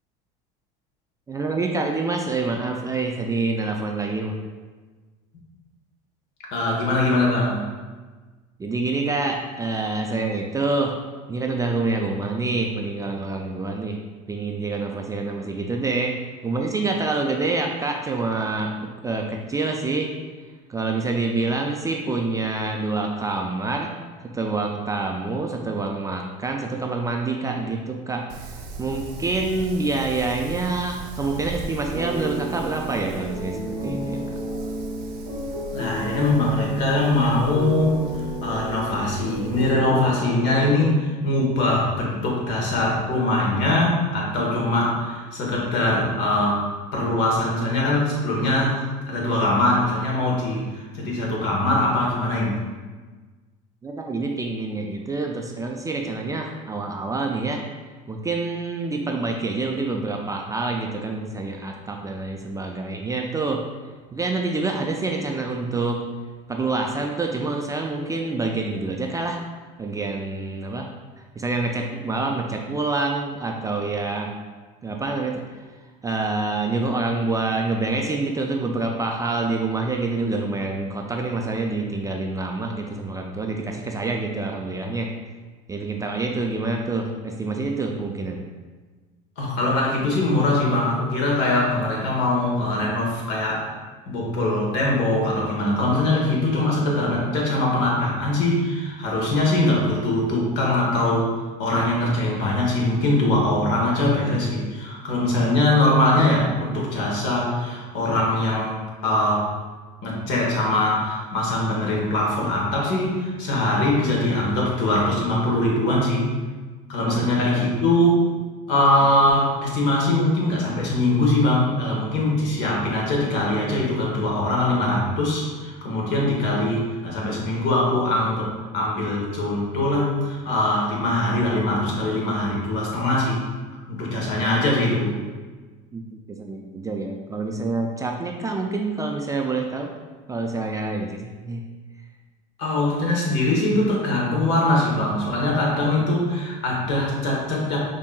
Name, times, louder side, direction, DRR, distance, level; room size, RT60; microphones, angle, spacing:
voice 1, 1.3-4.4 8.6-11.0 11.3-14.0 14.3-20.1 20.7-23.9 24.2-34.4 50.9-51.0 53.8-57.6 58.1-63.6 64.1-66.0 66.5-69.4 69.8-70.9 71.4-74.3 74.8-75.4 76.0-85.1 85.7-88.4 96.0-96.1 105.4-105.6 117.0-117.7 135.9-139.9 140.3-141.6 145.8-145.9, right 3 dB, 15° right, 1 dB, 0.3 m, -27 dB
voice 2, 6.5-7.7 35.7-38.0 38.4-46.6 46.9-52.6 89.4-93.7 94.1-101.3 101.6-109.5 110.0-116.3 116.9-118.2 118.7-133.4 133.9-135.1 142.6-147.8, left 1 dB, 65° left, -3 dB, 1.2 m, -22 dB
Wind, 28.3-39.7, right 3 dB, 80° right, 0.5 m, -38 dB
sound 1, 31.9-40.9, right 1 dB, 85° left, 1.1 m, -32 dB
5.1 x 2.6 x 2.3 m, 1.3 s
hypercardioid pair, 85°, 20 cm